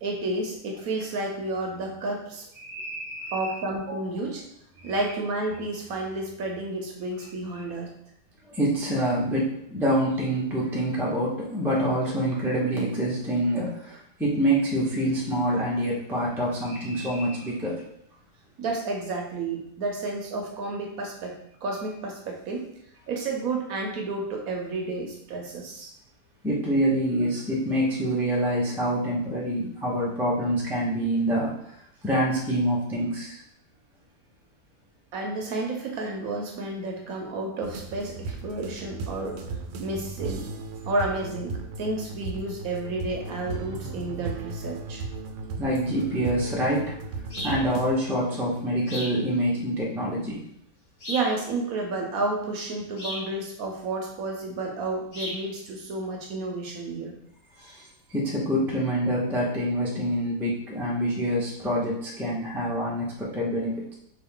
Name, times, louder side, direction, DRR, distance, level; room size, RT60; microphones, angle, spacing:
voice 1, 0.0-2.5 3.3-4.5 4.8-7.9 18.6-22.7 23.1-25.9 35.1-39.4 39.8-40.5 40.9-45.0 51.1-57.2, right 2 dB, 65° right, 1 dB, 1.0 m, -31 dB
voice 2, 2.6-3.6 4.8-4.9 8.5-17.8 26.4-31.5 32.0-33.4 45.6-47.0 47.4-50.4 57.6-57.8 58.1-63.9, equal, ahead, -4 dB, 0.4 m, -26 dB
sound 1, 37.6-47.9, right 3 dB, 85° right, 1.2 m, -36 dB
sound 2, 47.3-47.6 48.9-49.2 51.0-51.4 53.0-53.3 55.1-55.4, left 1 dB, 50° left, 1.9 m, -34 dB
4.6 x 2.7 x 3.6 m, 0.73 s
omnidirectional pair, 1.8 m